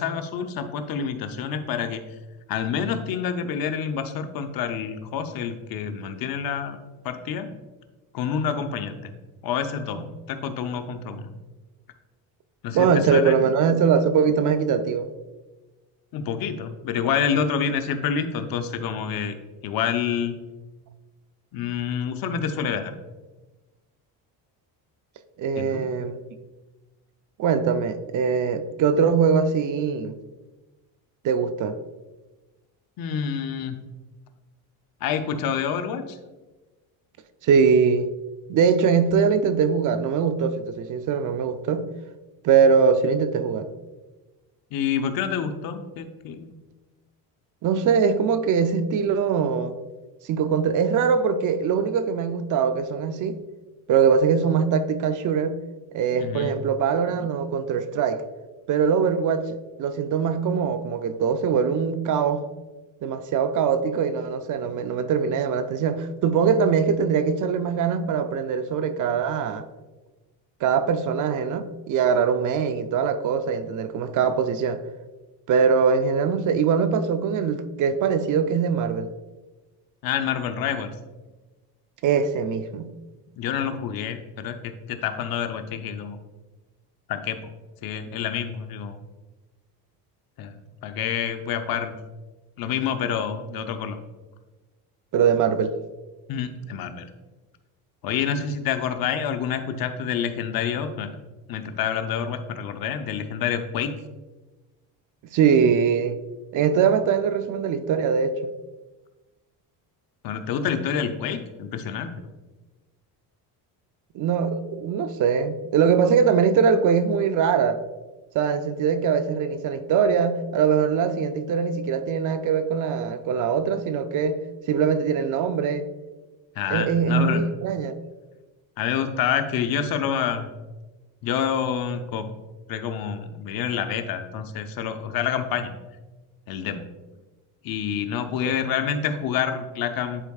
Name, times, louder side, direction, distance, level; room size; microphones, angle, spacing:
voice 1, 0.0-2.0 2.5-7.5 8.1-9.2 9.4-11.3 12.6-13.4 16.1-19.3 19.6-20.4 21.5-22.9 25.6-25.9 33.0-33.8 35.0-36.2 44.7-46.5 56.2-56.6 80.0-80.9 83.4-86.2 87.1-87.5 87.8-89.0 90.4-90.5 90.8-92.0 92.6-94.0 96.3-97.1 98.0-101.1 101.5-103.9 110.2-112.1 126.6-127.4 128.8-130.5 131.2-132.3 132.7-135.7 136.5-136.9 137.6-140.3, left 7 dB, 60° left, 0.7 m, -27 dB
voice 2, 12.7-15.1 25.4-26.2 27.4-30.1 31.2-31.8 37.4-38.2 38.5-41.9 42.4-43.7 47.6-49.7 50.3-53.4 53.9-55.6 55.9-58.2 58.7-59.5 59.8-62.4 63.0-69.7 70.6-74.8 75.5-79.1 82.0-82.9 95.1-95.8 105.3-106.2 106.5-108.5 114.1-117.8 118.3-124.4 124.7-125.9 126.7-128.0 138.5-138.6, right 6 dB, 50° right, 0.5 m, -22 dB
10.0 x 4.5 x 2.3 m
cardioid pair, 110°, 41 cm